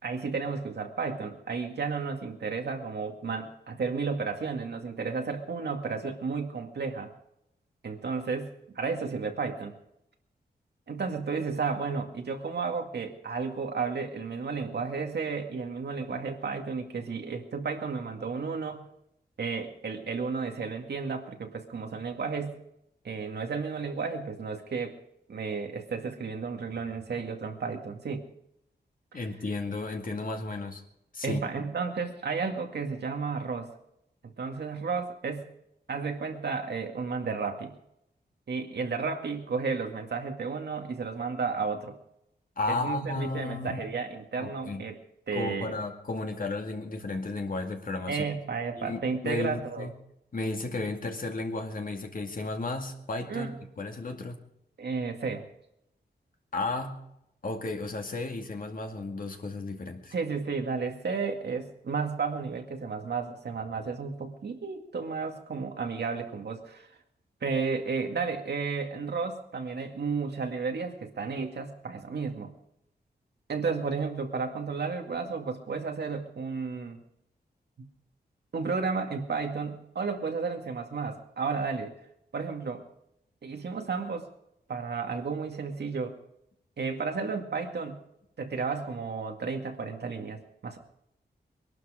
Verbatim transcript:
ahí sí tenemos que usar Python. Ahí ya no nos interesa como man- hacer mil operaciones, nos interesa hacer una operación muy compleja. Entonces, para eso sirve Python. Entonces tú dices, ah, bueno, ¿y yo cómo hago que algo hable el mismo lenguaje de C y el mismo lenguaje de Python y que si este Python me mandó un uno, eh, el, el uno de C lo entienda? Porque pues como son lenguajes, eh, no es el mismo lenguaje, pues no es que me estés escribiendo un renglón en C y otro en Python, sí. Entiendo, entiendo más o menos. Epa, Sí. entonces hay algo que se llama R O S. Entonces R O S es, haz de cuenta, eh, un man de Rappi. Y, y el de Rappi coge los mensajes de uno y se los manda a otro. Es un servicio de Ah, mensajería ok. interno que Como te, para comunicar los len- diferentes lenguajes de programación. epa, epa, te Y me integra dice, todo. me dice que hay un tercer lenguaje, o sea, me dice que hay C++, Python, ¿y Mm, cuál es el otro? eh, sí, Ah, ok, o sea, C y C++ son dos cosas diferentes. sí, sí, sí, dale, C es más bajo nivel que C++. C++ es un poquito más como amigable con vos. Pe- eh, dale, eh, en R O S también hay muchas librerías que están hechas para eso mismo. Entonces, por ejemplo, para controlar el brazo, pues puedes hacer un, un programa en Python o lo puedes hacer en C++. Ahora, dale, por ejemplo, hicimos ambos para algo muy sencillo. Eh, para hacerlo en Python, te tirabas como treinta cuarenta líneas, más o menos.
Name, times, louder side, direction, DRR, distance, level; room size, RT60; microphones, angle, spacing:
voice 1, 0.0-7.1 7.8-9.7 10.9-18.9 19.4-22.6 23.0-25.0 25.3-28.3 29.1-29.2 31.2-33.7 34.2-35.5 35.9-37.7 38.5-42.0 42.7-45.0 45.3-45.8 48.1-49.9 53.3-53.5 54.8-55.4 60.1-66.9 67.4-72.5 73.5-77.0 77.8-77.9 78.5-81.9 82.3-82.8 83.4-84.3 84.7-86.2 86.8-88.0 88.4-90.8, right 5 dB, 70° right, 4 dB, 2.1 m, -32 dB
voice 2, 29.1-30.8 31.1-31.4 42.6-43.8 44.4-44.8 45.3-48.2 48.8-50.0 50.3-54.4 56.5-57.0 57.4-60.1, left 3 dB, 50° left, 4 dB, 2.3 m, -33 dB
22.0 x 12.0 x 5.0 m, 0.80 s
wide cardioid pair, 95°, 18 cm